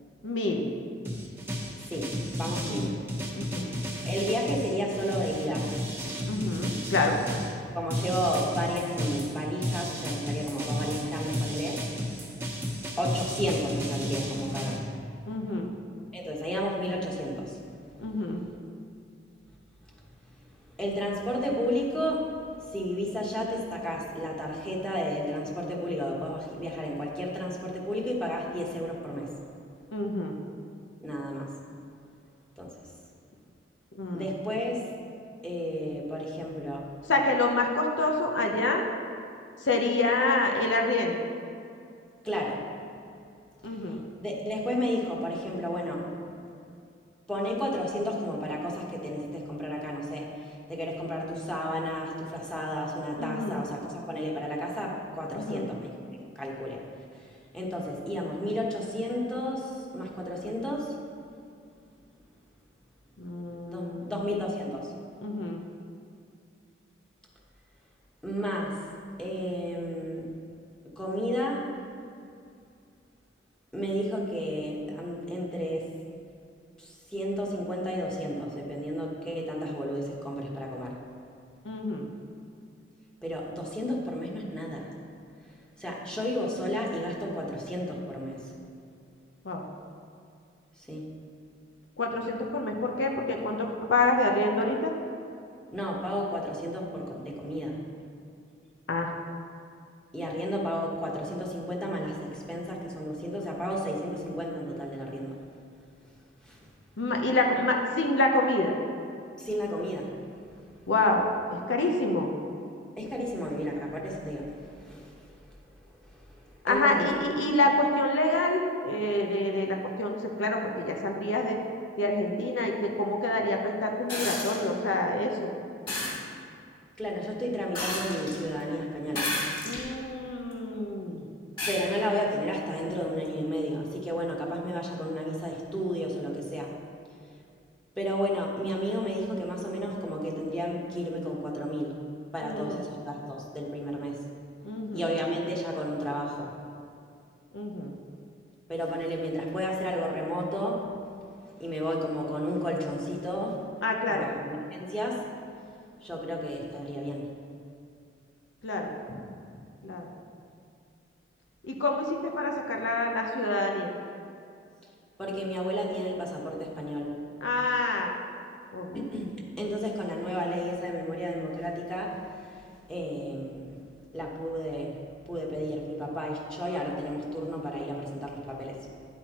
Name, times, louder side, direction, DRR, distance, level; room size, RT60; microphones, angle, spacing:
voice 1, 0.2-0.7 2.7-3.0 3.3-3.7 6.2-7.2 15.3-15.7 18.0-18.4 29.9-30.3 33.9-34.3 37.1-38.8 39.6-41.2 43.6-44.0 53.2-53.6 55.3-55.7 63.2-64.2 65.2-65.6 81.6-82.1 89.4-89.6 92.0-94.9 98.9-99.1 107.0-108.8 110.9-112.3 116.6-121.6 122.0-125.5 129.6-131.3 142.4-142.8 144.6-145.1 147.5-148.0 153.8-154.3 158.6-159.0 159.8-160.1 161.6-163.9 167.4-168.2 168.7-169.0, left 2 dB, 85° left, 2 dB, 0.8 m, -27 dB
sound 1, 1.0-7.5 7.9-14.8, equal, 15° right, 1.0 m, -33 dB
voice 2, 1.8-3.0 4.1-5.7 7.7-11.8 13.0-14.8 16.1-17.6 20.8-22.3 22.6-29.3 31.0-31.5 32.6-32.7 34.1-34.8 35.4-36.9 42.2-42.6 44.2-46.4 47.3-56.8 57.1-57.3 57.5-61.0 63.7-64.9 68.2-68.8 69.2-70.3 71.0-71.7 73.7-75.8 76.8-80.9 83.2-84.9 85.8-88.4 90.9-91.0 95.7-97.8 100.1-105.4 106.5-106.6 109.4-110.1 113.0-115.1 116.7-117.1 127.0-129.3 131.7-136.7 138.0-141.9 142.3-144.2 144.9-146.5 148.7-150.8 151.6-153.6 154.1-155.2 156.0-157.3 159.1-159.2 159.5-159.6 165.2-167.2 168.9-169.3 169.6-172.2 172.9-173.8 174.1-174.9 175.3-178.8, equal, 5° left, -4 dB, 1.3 m, -32 dB
sound 2, 124.1-124.6 125.9-126.2 127.7-128.4 129.1-129.9 130.5-130.6 131.6-131.8 133.2-133.3, left 2 dB, 30° left, 2.3 m, -31 dB
11.0 x 8.6 x 3.0 m, 2.4 s
head